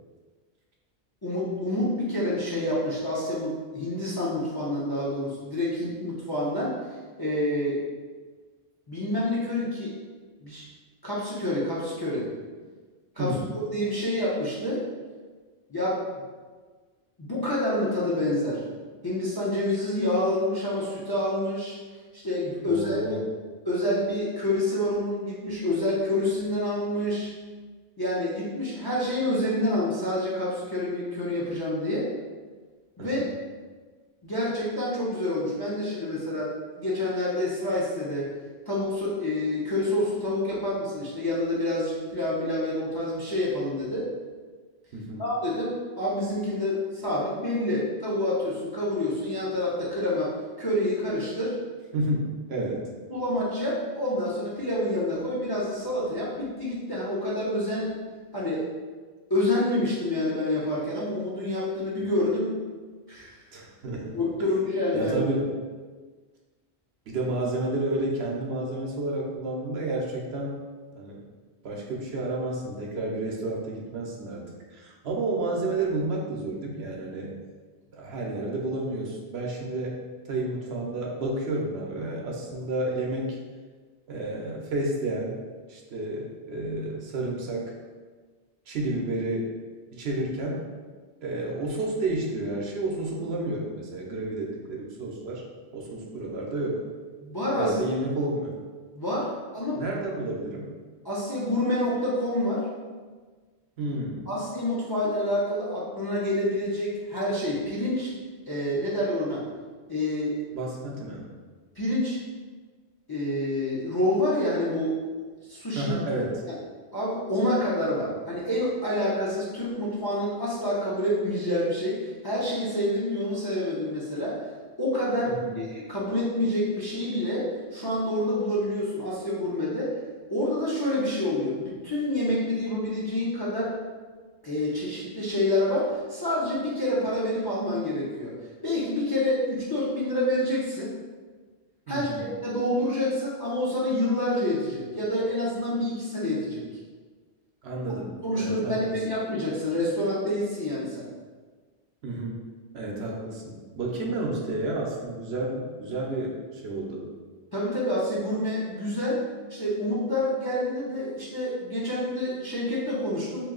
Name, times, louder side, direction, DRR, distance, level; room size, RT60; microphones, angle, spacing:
voice 1, 1.2-6.7 7.2-7.8 8.9-9.9 10.4-10.6 11.0-12.2 13.2-14.8 15.7-16.0 17.2-18.6 19.0-21.8 22.1-23.0 23.7-27.3 28.0-32.1 33.0-33.3 34.2-38.3 38.7-44.1 45.2-50.3 50.6-51.5 53.1-57.9 58.3-58.7 59.3-62.5 63.1-63.3 64.1-65.2 97.2-97.7 98.9-99.3 99.5-99.8 101.0-102.6 104.3-108.1 108.5-109.4 109.9-110.3 111.8-112.2 113.1-115.0 115.5-116.0 116.9-124.4 124.8-127.5 127.7-130.0 130.3-133.7 134.4-138.3 138.6-141.0 141.9-146.6 148.2-151.1 157.5-159.2 159.5-163.4, left 1 dB, 30° left, -7 dB, 0.5 m, -27 dB
voice 2, 22.6-23.3 33.0-33.3 44.9-45.2 51.9-52.8 63.5-64.1 64.9-65.5 67.1-70.6 70.9-71.2 71.6-74.5 74.7-77.3 77.9-79.9 80.3-83.4 84.1-85.4 85.7-87.7 88.7-89.4 89.9-90.6 91.2-95.4 95.7-96.8 97.5-98.6 99.8-100.7 103.8-104.3 110.5-111.3 115.7-116.4 125.3-125.6 141.9-142.3 147.6-149.0 152.0-152.4 152.7-157.1, right 2 dB, 70° right, -1 dB, 0.9 m, -30 dB
3.0 x 2.7 x 3.7 m, 1.4 s
omnidirectional pair, 1.1 m